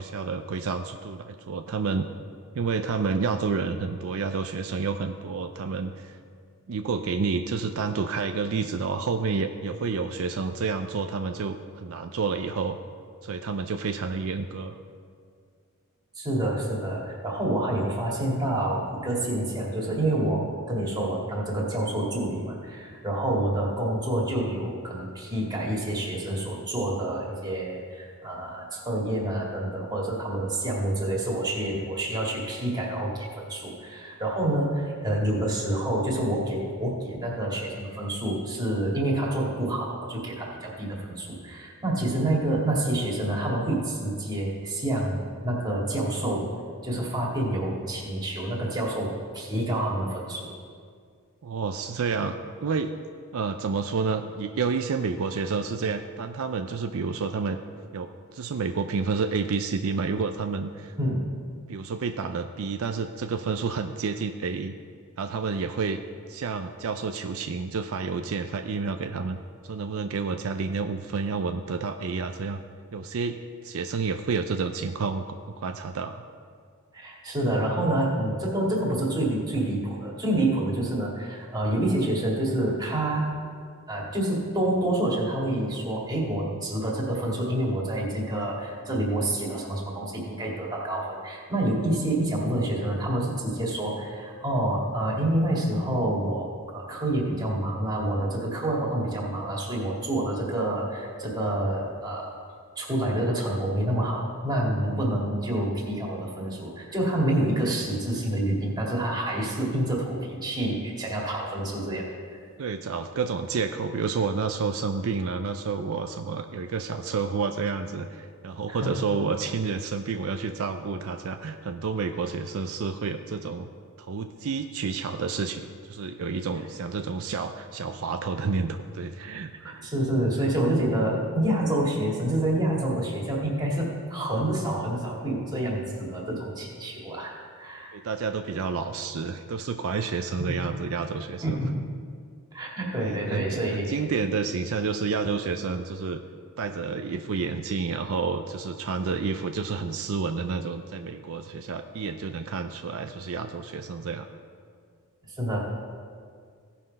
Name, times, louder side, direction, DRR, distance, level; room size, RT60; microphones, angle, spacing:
voice 1, 0.0-2.1 2.5-6.2 6.7-12.8 13.2-14.8 42.0-42.3 51.4-52.3 52.6-52.9 53.3-57.6 57.9-60.9 61.7-64.7 65.2-66.0 66.3-69.4 69.6-72.6 72.9-75.2 75.6-76.2 112.6-123.7 124.0-129.9 137.9-141.4 143.0-146.2 146.6-154.3, right 5 dB, 70° right, 7 dB, 0.4 m, -29 dB
voice 2, 16.1-46.5 46.8-50.5 61.0-61.2 76.9-83.3 83.9-102.4 102.8-112.1 118.7-118.9 129.8-137.9 140.4-140.6 141.4-141.7 142.5-144.0 155.4-155.6, right 1 dB, 20° right, -4 dB, 2.0 m, -28 dB
16.5 x 5.8 x 5.2 m, 2.1 s
head